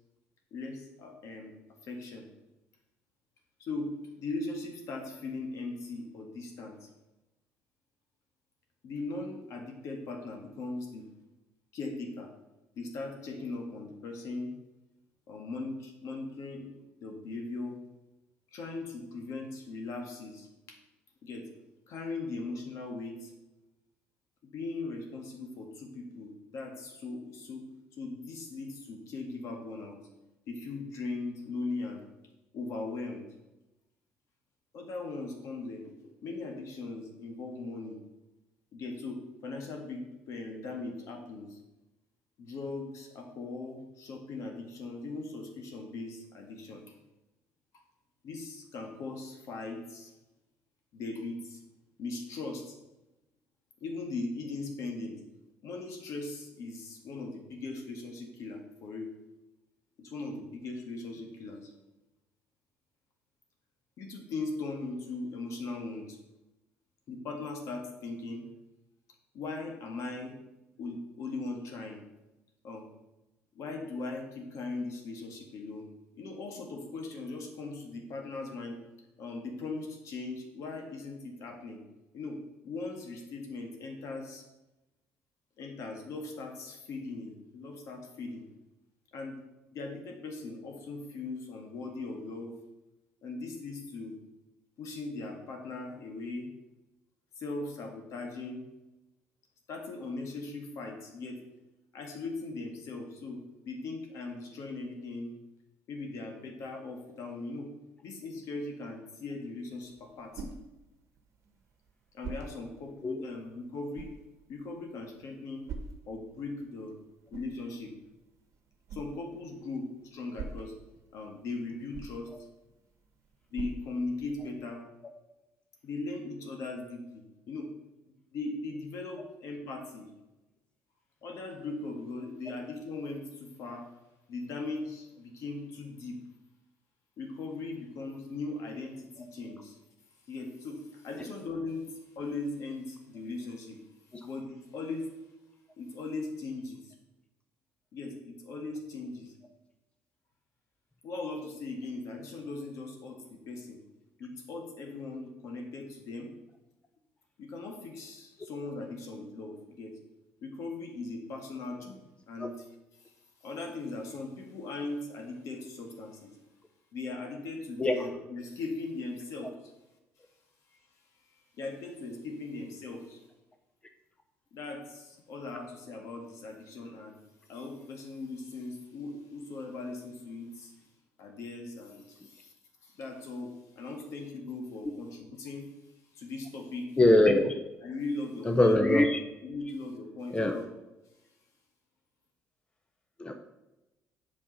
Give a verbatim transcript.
less uh, um, affection. So the relationship starts feeling empty or distant. The non-addicted partner becomes the caretaker. They start checking up on the person, uh, mon- monitoring their behavior, trying to prevent relapses, get carrying the emotional weight, being responsible for two people. That's so so so this leads to caregiver burnout. They feel drained, lonely, and overwhelmed. Other ones comes in. Many addictions involve money. Okay, so financial big uh, damage happens. Drugs, alcohol, shopping addictions, even subscription-based addiction. This can cause fights, debts, mistrust, even the hidden spending. Money stress is one of the biggest relationship killer for real. It's one of the biggest relationship killers. Little things turn into emotional wounds. The partner starts thinking, why am I o- only one trying? Oh, why do I keep carrying this relationship alone? You know, all sort of questions just comes to the partner's mind. Um, they promise to change. Why isn't it happening? You know, once restatement enters, enters, love starts fading. Love starts fading, and the addicted person often feels unworthy of love, and this leads to pushing their partner away, self-sabotaging, starting unnecessary fights, yet isolating themselves. So they think I'm destroying everything. Maybe they are better off without me. You know, this insecurity can tear the relationship apart. And we have some couple um, recovery. Recovery can strengthen or break the relationship. Some couples grow stronger because um, they rebuild trust, they communicate better, they learn each other deeply. You know, they, they develop empathy. Others break up because the addiction went too far, the damage became too deep. Recovery becomes new identity change. Yeah, so addiction doesn't always end the relationship, but it always it always changes. Yes, it always changes. What I want to say again is that addiction doesn't just hurt the person, it hurts everyone connected to them. You cannot fix someone's addiction with love. You get recovery is a personal journey, and other things are some people aren't addicted to substances. They are addicted to them escaping themselves. They are addicted to escaping themselves. That's all I have to say about this addiction, and I hope the person who listens, who, whosoever listens to it, adheres, and that's all. And I want to thank you, bro, for contributing to this topic. Yeah, I really love your no problem, point. bro. I really love your point. Yeah.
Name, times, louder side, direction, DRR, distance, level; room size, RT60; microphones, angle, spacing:
voice 1, 0.5-1.5 1.8-2.3 3.6-6.9 8.8-11.1 11.7-12.3 12.7-14.5 15.3-17.8 18.5-20.8 21.2-21.5 21.9-23.3 24.5-27.7 28.0-30.0 30.5-32.0 32.5-33.2 34.7-38.0 38.7-41.6 42.4-46.9 48.2-50.1 50.9-51.6 52.0-52.7 53.8-55.2 55.6-59.1 60.0-61.7 64.0-66.2 67.1-68.5 69.3-70.4 70.8-72.0 72.6-72.9 73.5-75.9 76.1-78.8 79.2-81.8 82.1-84.4 85.6-88.4 89.1-89.4 89.7-92.5 93.2-94.2 94.8-96.5 97.4-98.6 99.7-101.4 101.9-105.3 105.9-107.7 108.0-110.4 112.1-114.1 114.5-115.7 116.1-116.9 117.3-117.9 118.9-120.7 121.1-122.3 123.5-124.8 125.8-127.7 128.3-130.1 131.2-133.9 134.3-136.2 137.2-139.8 140.3-143.8 144.2-145.1 145.8-146.9 147.9-149.3 151.0-153.8 154.2-156.3 157.4-160.0 160.4-162.6 163.4-166.3 166.9-169.7 171.3-173.2 174.5-177.2 177.5-180.7 181.2-182.5 182.8-185.7 186.1-187.0 187.8-188.8 189.4-190.7, left 3 dB, 65° left, 2 dB, 1.8 m, -39 dB
sound 1, 109.7-124.6, right 4 dB, 60° right, 1.1 m, -48 dB
voice 2, 187.0-187.6 188.4-189.2 190.3-190.6 193.2-193.3, left 1 dB, 20° left, 5 dB, 0.8 m, -23 dB
7.5 x 5.2 x 5.6 m, 0.98 s
supercardioid pair, 70°, 6 cm